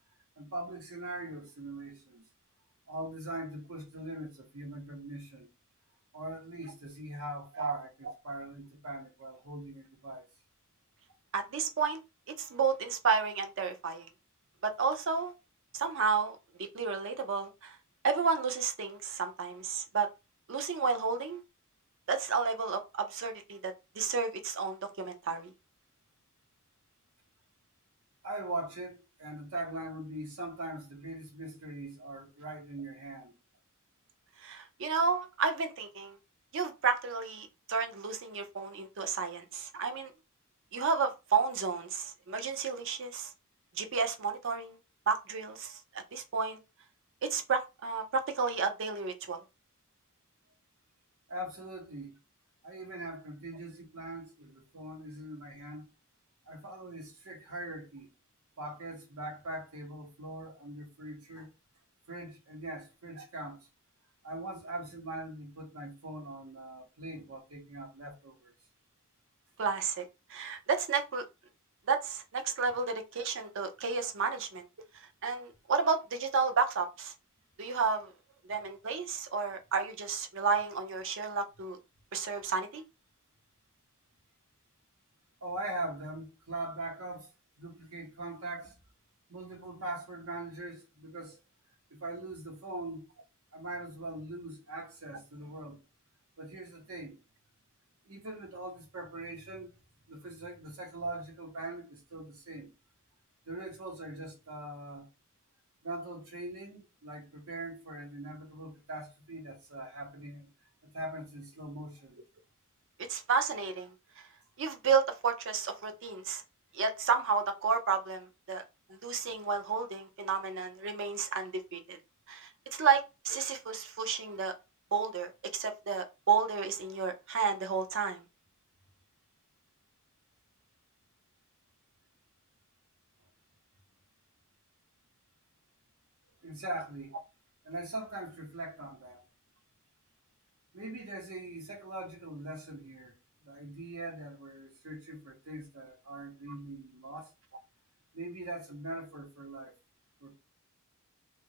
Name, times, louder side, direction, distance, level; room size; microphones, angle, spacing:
voice 1, 0.4-2.2 2.9-5.5 6.1-10.3 28.2-33.3 51.3-52.2 52.6-55.9 56.5-58.1 58.6-61.5 62.1-63.7 64.2-68.5 85.4-87.3 87.6-88.8 89.3-91.4 91.9-93.0 93.5-95.8 96.4-97.2 98.1-99.8 100.1-102.7 103.4-105.1 105.8-110.5 110.8-112.2 136.4-137.2 137.6-139.3 140.7-143.1 143.4-147.3 148.1-149.7 150.2-150.4, right 1 dB, 85° right, 0.9 m, -41 dB
voice 2, 11.3-12.0 12.4-14.1 14.6-15.3 15.7-17.8 18.0-20.1 20.5-21.4 22.1-25.5 34.4-36.2 36.5-40.1 40.7-43.3 43.8-44.8 45.1-46.6 47.2-49.4 69.6-71.2 71.9-74.7 75.2-77.1 77.6-78.1 78.5-81.8 82.1-82.8 113.1-114.3 114.6-116.4 116.7-118.6 118.9-122.0 122.3-124.6 124.9-128.2, right 5 dB, 60° right, 0.5 m, -31 dB
2.9 x 2.3 x 2.8 m
head